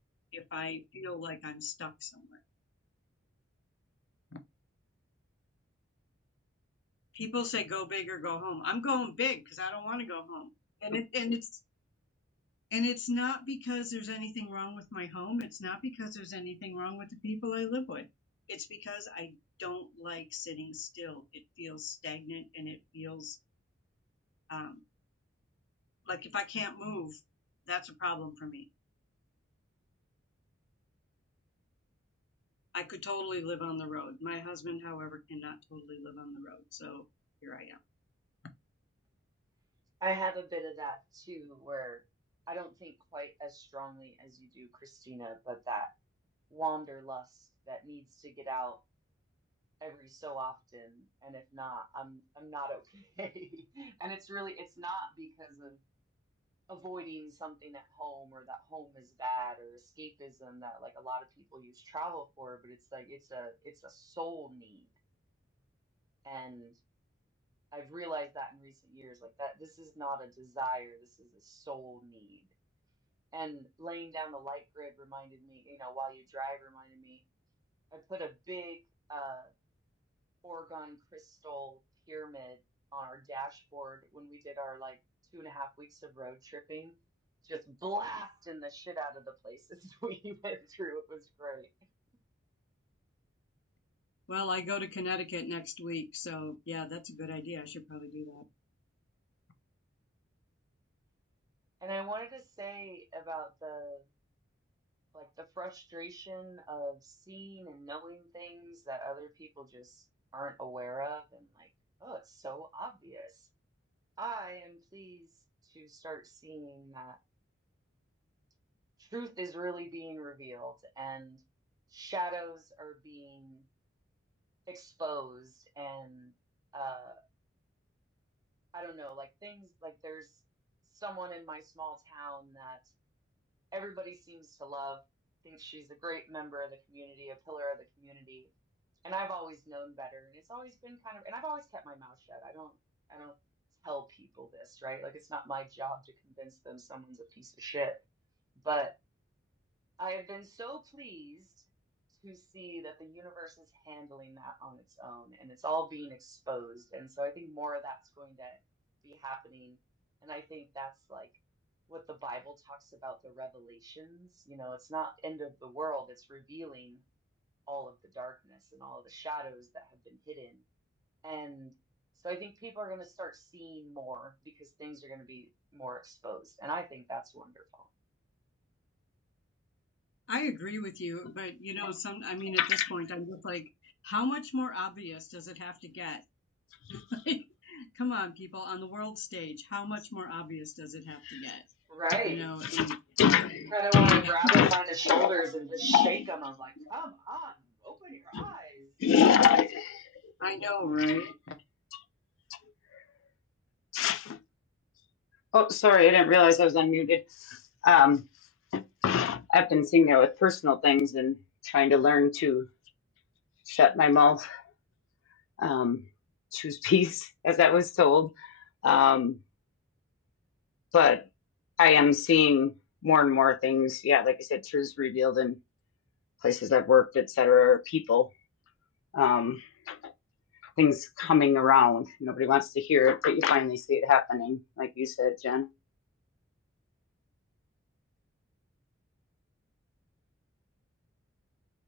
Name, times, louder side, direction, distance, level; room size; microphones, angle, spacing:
voice 1, 0.3-2.4 4.3-4.4 7.1-10.5 10.8-11.4 12.7-18.0 18.5-21.2 21.6-23.4 24.5-24.8 26.1-27.2 27.7-28.6 32.7-37.0 37.4-37.8 94.3-98.4 180.3-183.6 184.0-186.2 186.9-191.6 192.3-193.0 193.4-193.7 194.2-194.3 195.1-195.2 200.2-201.5, left 4 dB, 65° left, 0.9 m, -37 dB
voice 2, 40.0-42.0 42.5-45.9 46.5-47.3 47.7-48.8 49.8-55.8 56.7-61.3 61.5-64.9 66.2-66.7 67.7-72.4 73.3-77.2 77.9-78.8 79.1-79.5 80.4-81.8 82.1-82.6 82.9-85.0 85.3-86.9 87.4-91.7 101.8-104.0 105.1-110.0 110.3-111.7 112.0-113.3 114.2-115.3 115.7-117.2 119.0-121.4 121.9-123.6 124.7-126.3 126.7-127.2 128.7-130.3 131.0-132.8 133.7-135.0 135.4-138.5 139.0-142.7 143.1-143.3 143.8-148.0 148.6-149.0 150.0-151.5 152.2-158.6 159.0-159.8 160.2-161.3 161.9-167.0 167.7-170.6 171.2-171.7 172.2-177.8 191.9-192.5 193.7-197.6 197.8-198.9, right 2 dB, 20° right, 0.6 m, -41 dB
voice 3, 182.6-182.9 186.9-187.0 191.3-191.4 192.8-192.9 193.2-193.7 193.9-194.2 194.5-194.7 195.1-195.3 195.9-196.1 198.3-198.4 199.0-200.0 203.9-204.4 205.5-207.2 207.5-207.6 207.8-208.2 208.7-211.4 211.6-212.7 213.7-214.6 215.6-216.0 216.5-218.3 218.8-219.4 220.9-221.2 221.8-222.7 223.0-225.6 226.4-228.3 229.1-230.1 230.8-235.7, left 8 dB, 80° left, 0.3 m, -23 dB
4.6 x 3.3 x 3.2 m
head